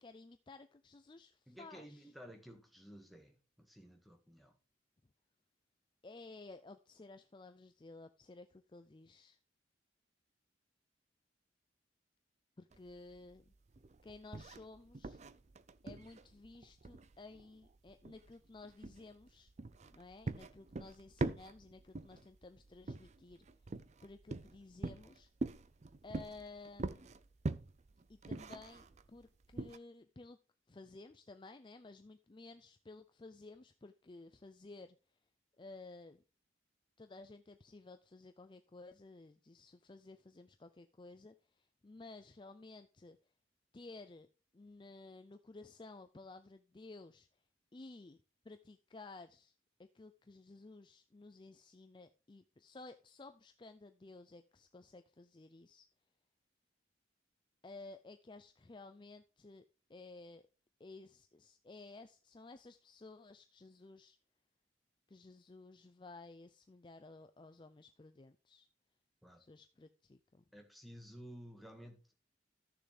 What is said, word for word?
quer imitar aquilo que Jesus faz. O que é que é imitar aquilo que Jesus é, assim, na tua opinião? É obedecer às palavras dele, obedecer aquilo que ele diz. Porque quem nós somos é muito visto em, naquilo que nós dizemos, não é? Naquilo que nós ensinamos e naquilo que nós tentamos transmitir por aquilo que dizemos. Uh, e também porque, pelo que fazemos também, né? Mas muito menos pelo que fazemos, porque fazer... Uh, toda a gente é possível de fazer qualquer coisa, se fazer, fazemos qualquer coisa, mas realmente ter na, no coração a palavra de Deus e praticar aquilo que Jesus nos ensina, e só, só buscando a Deus é que se consegue fazer isso. Uh, é que acho que realmente é, é, é, são essas pessoas que Jesus que Jesus vai assemelhar aos homens prudentes, claro. Pessoas que praticam. É preciso realmente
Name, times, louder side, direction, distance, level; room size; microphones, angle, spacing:
voice 1, 0.0-2.1 6.0-9.4 12.6-13.5 14.0-15.2 15.8-19.5 19.9-23.7 24.0-25.3 26.0-27.1 28.1-30.4 30.7-35.0 35.6-36.2 37.0-43.2 43.7-44.3 44.5-47.4 47.7-48.2 48.4-49.5 49.8-55.9 57.6-60.4 60.8-64.2 65.1-68.7 69.4-70.4, left 3 dB, 25° left, 0.4 m, -55 dB
voice 2, 1.5-4.5 69.2-69.4 70.5-72.0, equal, ahead, 1.7 m, -54 dB
sound 1, 12.7-29.8, right 2 dB, 35° right, 0.4 m, -44 dB
14.0 x 6.7 x 3.4 m
head